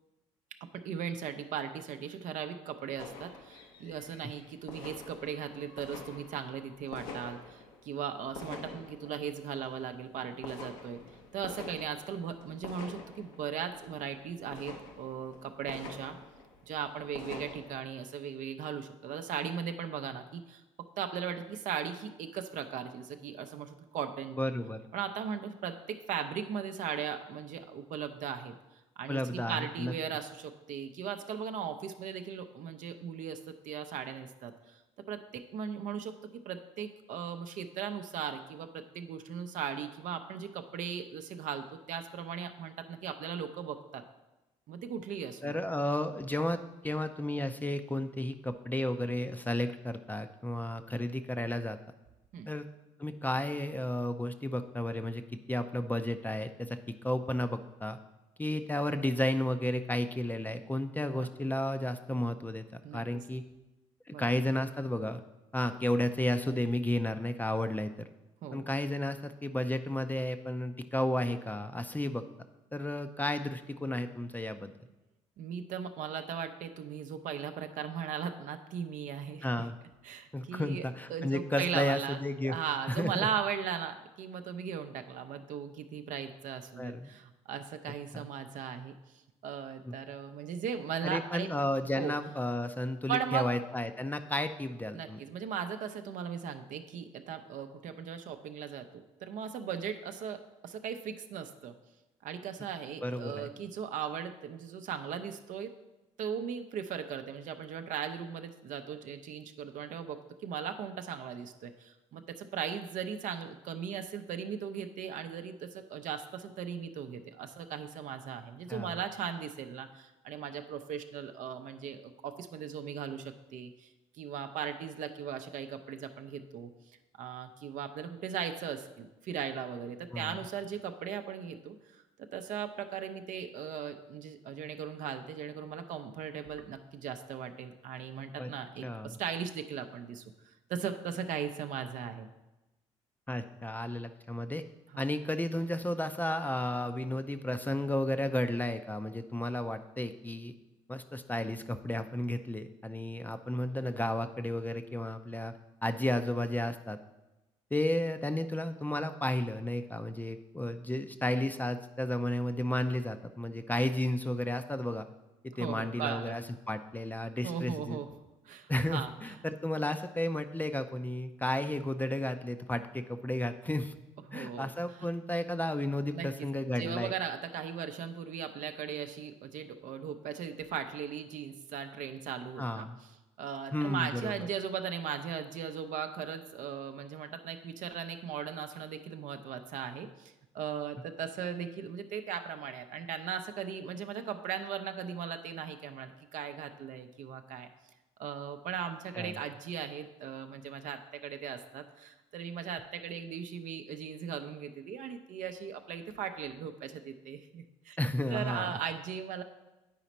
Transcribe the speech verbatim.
आपण इव्हेंटसाठी, पार्टीसाठी असे ठराविक कपडे असतात, की असं नाही की तुम्ही हेच कपडे घातले तरच तुम्ही चांगले तिथे वाटाल किंवा असं म्हणतात ना, की तुला हेच घालावं लागेल पार्टीला जातोय. तर असं काही नाही. आजकाल भ म्हणजे म्हणू शकतो, की बऱ्याच व्हरायटीज आहेत अ, कपड्यांच्या, ज्या आपण वेगवेगळ्या ठिकाणी असं वेगवेगळे घालू शकतो. आता साडीमध्ये पण बघा ना, की फक्त आपल्याला वाटतं, की साडी ही एकच प्रकारची, जसं की असं म्हणू शकतो कॉटनची. बरोबर. पण आता म्हणतो प्रत्येक फॅब्रिकमध्ये साड्या म्हणजे उपलब्ध आहेत. आणि जसं की उपलब्ध आहेत. पार्टी वेअर नक्कीच. असू शकते किंवा आजकाल बघा ना ऑफिसमध्ये देखील लो म्हणजे मुली असतात त्या साड्या नेसतात. तर प्रत्येक म्हण म्हणू शकतो की प्रत्येक अ, क्षेत्रानुसार किंवा प्रत्येक गोष्टीनुसार साडी किंवा आपण जे कपडे जसे घालतो त्याचप्रमाणे म्हणतात ना, की आपल्याला लोकं बघतात. मग ते कुठलीही असू तर दे. अ, जेव्हा केव्हा तुम्ही असे कोणतेही कपडे वगैरे सिलेक्ट करता किंवा खरेदी करायला जाता, हं. तर तुम्ही काय अ, गोष्टी बघता बरे? म्हणजे किती आपलं बजेट आहे, त्याचा टिकाऊपणा बघता, की त्यावर डिझाइन वगैरे काय केलेलं आहे? कोणत्या गोष्टीला जास्त महत्त्व देता? कारण नक्कीच. की बरोबर. काही जण असतात बघा, हां, केवढ्याचंही असू दे, मी घेणार नाही का आवडलंय तर. हो. पण काही जण असतात, की बजेटमध्ये आहे, पण टिकाऊ आहे का? असंही बघतात. तर अ, काय दृष्टिकोन आहे तुमचा याबद्दल? मी तर म मला तर वाटते तुम्ही जो पहिला प्रकार म्हणालात ना, ती मी आहे. हां. की कोणता? अ, म्हणजे जो कसलाही पहिलावाला असू दे घेऊ. हां, जो मला आवडला ना, की मग तो मी घेऊन टाकला. मग तो किती प्राईसचा असू दे, बरं. असं काहीसं अच्छा. माझं आहे. अ, हं. तर अ, म्हणजे जे मला तरी पण आणि अ, हो. ज्यांना अ, संतुलित पण मग ठेवायचं आहे, त्यांना काय टिप द्याल तुम्ही? नक्कीच. म्हणजे माझं कसं आहे तुम्हाला मी सांगते, की आता अ, कुठे आपण जेव्हा शॉपिंगला जातो, तर मग असं बजेट असं असं काही फिक्स नसतं. आणि कसं आहे बरोबर अ, आहे. की जो आवडत म्हणजे जो चांगला दिसतोय, तो मी प्रिफर करते. म्हणजे आपण जेव्हा ट्रायल रूममध्ये जातो, चेंज करतो आणि तेव्हा बघतो, की मला कोणता चांगला दिसतोय. मग त्याचं प्राईस जरी चांग कमी असेल, तरी मी तो घेते आणि जरी त्याचं जास्त असेल, तरी मी तो घेते. असं काहीसं माझं आहे. म्हणजे जो अच्छा. मला छान दिसेल ना आणि माझ्या प्रोफेशनल म्हणजे ऑफिसमध्ये जो मी घालू शकते किंवा पार्टीजला किंवा असे काही कपडेच आपण घेतो अ, किंवा आपल्याला कुठे जायचं असेल फिरायला वगैरे, तर हां. त्यानुसार जे कपडे आपण घेतो, तर तशा प्रकारे मी ते अ, म्हणजे जेणेकरून घालते, जेणेकरून मला कम्फर्टेबल नक्कीच जास्त वाटेल आणि म्हणतात ना, एक अच्छा. स्टायलिश देखील आपण दिसू. तसं तसं काहीसं माझं आहे. अच्छा, आलं लक्षामध्ये. हो. आणि कधी तुमच्यासोबत असा अ, विनोदी प्रसंग वगैरे घडलाय का? म्हणजे तुम्हाला वाटतंय, की मस्त स्टायलिश कपडे आपण घेतले आणि आपण म्हणतो ना गावाकडे वगैरे किंवा आपल्या आजी-आजोबा जे असतात, ते त्यांनी तुला तुम्हाला पाहिलं नाही का? म्हणजे अ, जे स्टायलिश आजच्या जमान्यामध्ये मानले जातात. म्हणजे काही जीन्स वगैरे असतात बघा, की ते हो, हो. मांडीला वगैरे कळालं. असं फाटलेल्या हो, डिस्ट्रेस हो, जीन्स. हो. हां. तर तुम्हाला असं काही म्हटलंय का कोणी? "काय हे गोधडे घातलेत, फाटके कपडे घातलेत." हो. असा कोणता एखादा विनोदी नक्कीच. प्रसंग जेव्हा घडलाय बघा ना, का? आता काही वर्षांपूर्वी आपल्याकडे अशी जे ढो अ, ढोप्याच्या तिथे फाटलेली जीन्सचा ट्रेंड चालू होता. हां. अ, तर हं, माझे बरोबर. आजी-आजोबा तर नाही, माझे आजी-आजोबा खरंच अ, म्हणजे म्हणतात ना, एक विचाराने एक मॉडर्न असणं देखील महत्त्वाचं आहे. अ, तर तसं देखील म्हणजे ते त्याप्रमाणे आहेत आणि त्यांना असं कधी म्हणजे माझ्या कपड्यांवरनं कधी मला ते नाही काय म्हणाले, की काय घातलंय किंवा काय. अ, पण आमच्याकडे एक हां. आजी आहेत अ, म्हणजे माझ्या आत्याकडे ते असतात. तर मी माझ्या आत्याकडे एक दिवशी मी जीन्स घालून गेलेली आणि ती अशी आपल्या इथे फाटलेली ढोप्याच्या तिथे. तर अ, हां. आजी मला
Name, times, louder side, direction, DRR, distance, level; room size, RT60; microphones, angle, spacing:
voice 1, 0.6-11.0 11.3-16.2 16.7-24.4 24.9-28.5 29.0-34.8 35.1-44.0 44.7-45.6 52.3-52.5 61.2-61.3 62.8-63.2 64.1-64.2 68.4-68.6 75.4-79.5 80.0-82.2 82.4-88.9 89.4-91.5 92.0-92.1 93.1-93.5 94.9-101.7 102.2-105.7 106.2-123.9 124.1-126.7 127.2-140.2 140.7-142.3 144.9-145.1 165.5-166.4 167.4-168.1 168.4-169.1 174.3-174.7 175.0-175.1 176.1-182.9 183.4-197.7 198.2-208.0 208.3-209.4, right 8 dB, 55° right, 8 dB, 0.6 m, -38 dB
sound 1, 3.0-17.8, left 3 dB, 70° left, 0.9 m, -47 dB
voice 2, 24.4-24.8 29.1-29.9 45.4-51.8 52.5-52.7 53.0-58.0 58.4-62.7 62.9-63.4 64.1-65.2 65.5-68.1 68.5-72.2 72.7-74.7 79.4-79.8 80.3-82.6 82.9-83.3 86.8-87.1 88.1-88.3 89.9-90.0 91.0-95.2 103.0-103.5 118.7-119.0 130.1-130.4 138.4-138.5 138.8-139.2 143.3-144.6 145.0-150.5 150.9-155.5 155.8-157.0 157.7-165.1 165.4-168.0 168.7-173.9 174.3-177.1 182.6-183.0 183.7-184.3 199.1-199.3 208.0-208.7, left 1 dB, 10° left, 9 dB, 0.5 m, -33 dB
9.2 x 4.9 x 4.1 m, 1.0 s
hypercardioid pair, 55°, 16 cm